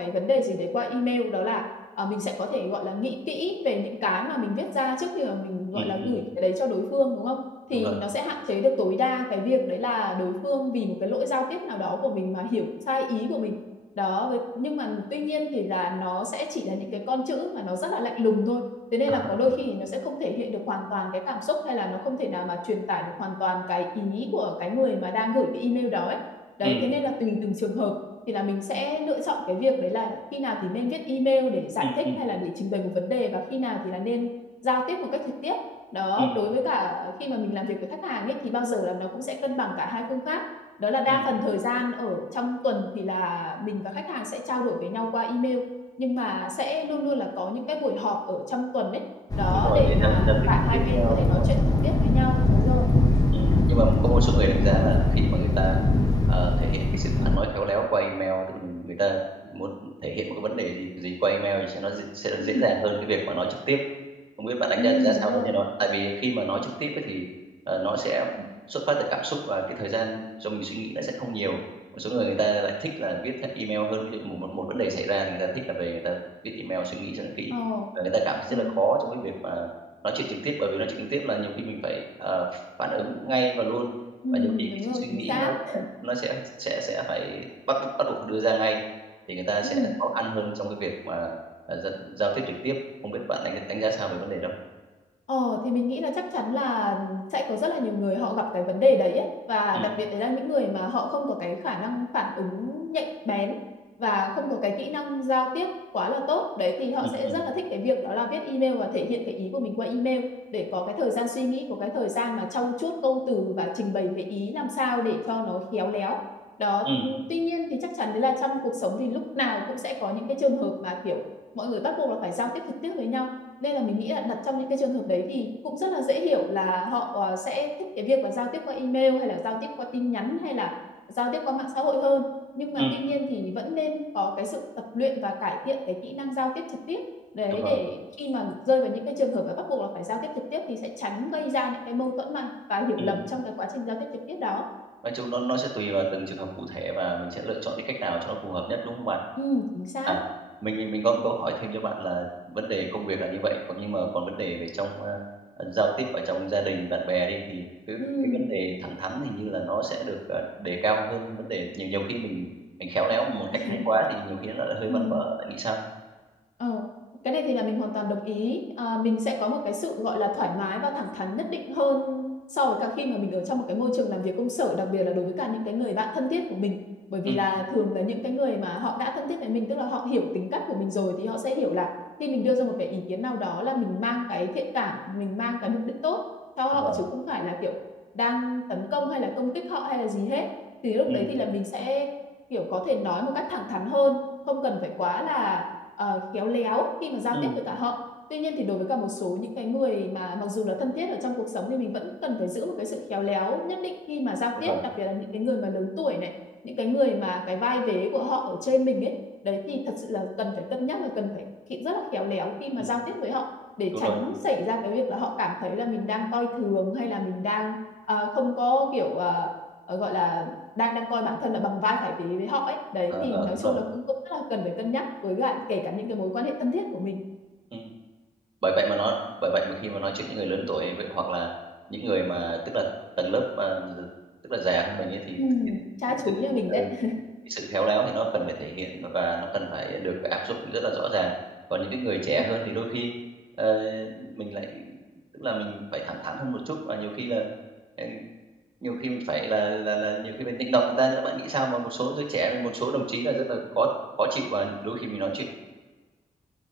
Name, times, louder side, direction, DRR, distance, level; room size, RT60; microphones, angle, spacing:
voice 1, 0.0-1.6 2.0-7.4 7.7-13.6 14.0-18.6 18.9-26.2 26.6-27.9 28.3-34.3 34.6-35.6 35.9-40.4 40.8-45.6 46.0-49.0 49.4-51.6 51.8-52.9 62.4-62.7 64.8-65.5 77.5-77.9 78.5-78.7 84.2-85.8 89.6-89.9 95.3-103.6 104.0-110.3 110.5-116.2 116.6-121.2 121.5-122.5 122.8-123.3 123.6-127.7 128.0-130.7 131.2-132.3 132.6-134.6 134.9-137.0 137.3-144.0 144.3-144.6 149.4-150.2 158.0-158.4 163.5-163.8 164.9-165.2 166.6-166.8 167.2-172.2 172.5-176.8 177.1-181.9 182.2-186.2 186.6-187.8 188.1-190.5 190.8-192.1 192.5-195.7 196.0-198.0 198.3-206.3 206.6-209.1 209.4-211.4 211.7-213.4 213.8-217.8 218.1-219.5 219.9-227.2 235.4-237.1, left 2 dB, 65° left, 4 dB, 1.1 m, -27 dB
voice 2, 5.7-6.2 7.7-7.9 19.1-19.2 26.6-26.8 31.8-32.2 36.2-36.4 41.1-41.2 49.5-50.4 50.9-51.5 53.3-55.8 56.3-59.2 59.5-63.8 64.4-67.2 67.7-71.6 71.9-77.5 77.9-79.7 80.0-83.9 84.3-88.8 89.3-91.3 91.7-92.7 93.0-94.5 99.7-99.9 107.0-107.4 116.8-117.1 132.7-133.0 137.5-137.8 143.0-143.2 145.0-149.2 150.0-150.2 150.6-155.2 155.6-162.5 162.8-165.8 177.2-177.4 186.7-187.0 191.1-191.3 197.3-197.6 204.6-204.8 212.7-212.9 213.9-214.2 223.1-223.8 227.7-227.8 228.6-231.5 231.9-232.8 233.2-234.1 234.5-235.4 236.0-236.4 236.7-236.9 237.5-241.3 241.7-243.1 243.6-245.0 245.3-247.5 248.0-248.2 248.8-253.9 254.2-255.4, right 3 dB, 40° right, 2 dB, 1.5 m, -28 dB
Thunder, 49.3-57.4, left 2 dB, 25° left, 0.9 m, -21 dB
10.5 x 9.1 x 2.7 m, 1.2 s
wide cardioid pair, 125°, 14 cm